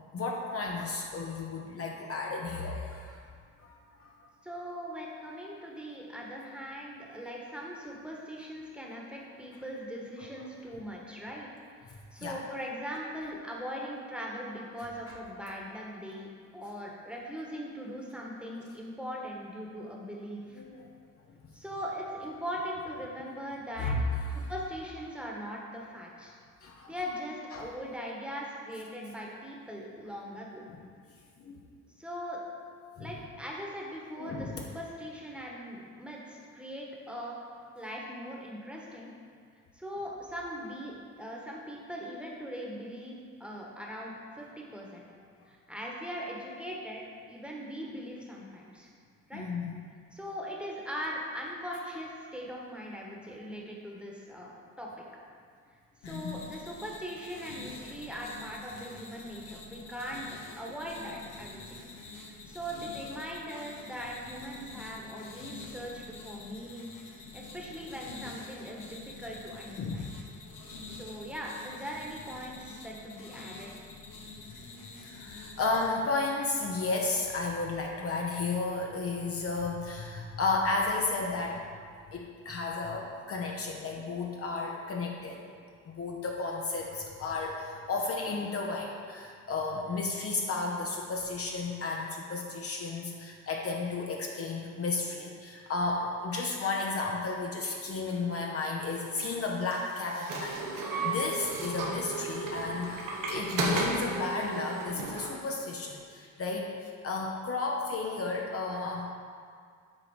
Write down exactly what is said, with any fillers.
What points uh, you would like to add in here? So, when coming to the other hand, like some superstitions can affect people's decisions too much, right? So, for Yeah. example, avoiding travel because of a bad luck day or refusing to do something important due to a belief. So, it's important to remember that superstitions are not the facts. They are just old ideas created by people long ago. So, like as I said before, the superstition and myths create a life more interesting. So some be uh, some people even today believe uh, around fifty percent. As we are educated, even we believe sometimes, right? So it is our unconscious state of mind, I would say, related to this uh, topic. So the superstition and mystery are part of the human nature. We can't avoid that, I would say. So they remind us that humans have always searched for meaning, especially when something is difficult to understand. So yeah, is there any points that could be added? Um, points, yes, I would like to add here is uh, uh, as I said that it has a connection, like both are connected, both the concepts are often intertwined. Uh, mystery spark the superstition, and superstitions attempt to explain mystery. Uh, just one example which just came in my mind is seeing a black cat at night. This is a mystery and it brings a bad luck. This is a superstition, right? Uh, crop failure. Uh,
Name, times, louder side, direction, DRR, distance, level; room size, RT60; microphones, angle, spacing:
voice 1, 0.0-3.2 3.6-4.3 12.2-12.4 15.1-15.2 20.6-20.9 23.8-24.0 24.3-24.5 26.6-26.9 27.5-27.7 30.7-30.8 31.4-31.6 33.0-33.1 34.2-34.6 49.3-49.7 56.0-56.4 69.8-70.1 75.0-81.6 82.1-85.4 85.9-103.0 103.3-109.1, left 3 dB, 45° left, 0 dB, 0.8 m, -33 dB
voice 2, 4.4-11.5 11.8-20.6 21.5-24.0 24.3-26.4 26.9-30.6 32.0-32.4 33.0-37.4 37.7-39.1 39.7-45.1 45.4-48.9 49.3-49.4 50.1-54.9 56.0-60.2 60.6-61.8 62.3-66.9 67.3-70.1 70.9-73.7 103.8-104.0, equal, 5° right, -3 dB, 1.3 m, -40 dB
sound 1, 56.0-75.9, left 3 dB, 75° left, 1.1 m, -47 dB
sound 2, 98.9-105.3, right 3 dB, 80° right, 1.2 m, -34 dB
7.4 x 3.8 x 4.8 m, 2.1 s
supercardioid pair, 75°, 32 cm